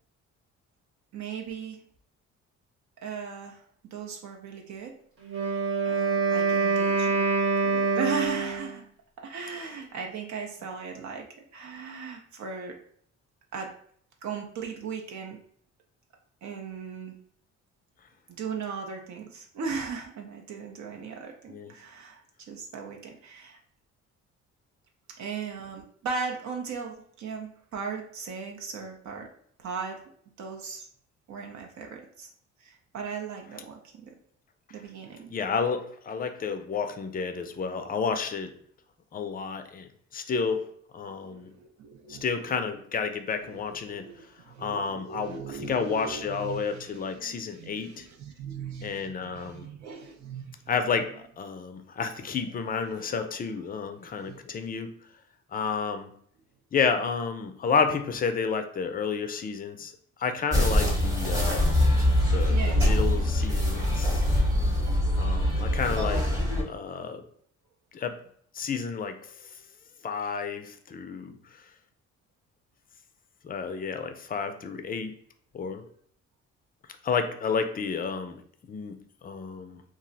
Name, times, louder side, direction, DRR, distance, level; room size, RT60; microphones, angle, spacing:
voice 1, 1.1-1.8 3.0-3.6 3.9-4.9 5.5-7.3 7.6-8.9 9.2-12.8 13.5-13.7 14.2-15.4 16.4-17.2 18.3-22.2 22.5-23.6 25.2-29.3 29.6-30.0 30.4-30.9 31.3-32.3 32.6-34.1 34.7-35.3 41.0-42.3 43.4-50.6 52.9-53.2 54.1-54.4 62.5-62.9, right 5 dB, 65° right, 1 dB, 0.6 m, -38 dB
Wind instrument woodwind instrument, 5.2-8.7, right 4 dB, 50° right, 0.9 m, -25 dB
voice 2, 35.3-38.5 39.1-40.7 40.9-41.5 42.1-44.1 44.6-48.1 48.8-49.7 50.7-54.9 55.5-56.1 56.7-59.9 60.2-61.8 62.3-64.2 65.2-66.3 66.7-67.2 67.9-68.1 68.5-69.5 70.0-71.3 73.4-75.1 75.5-75.8 77.0-78.4 78.7-79.0 79.2-79.8, left 5 dB, 30° left, 8 dB, 0.4 m, -31 dB
sound 1, 60.5-66.6, left 1 dB, 10° right, 0.9 m, -23 dB
2.4 x 2.0 x 3.9 m, 0.62 s
cardioid pair, 90°, 30 cm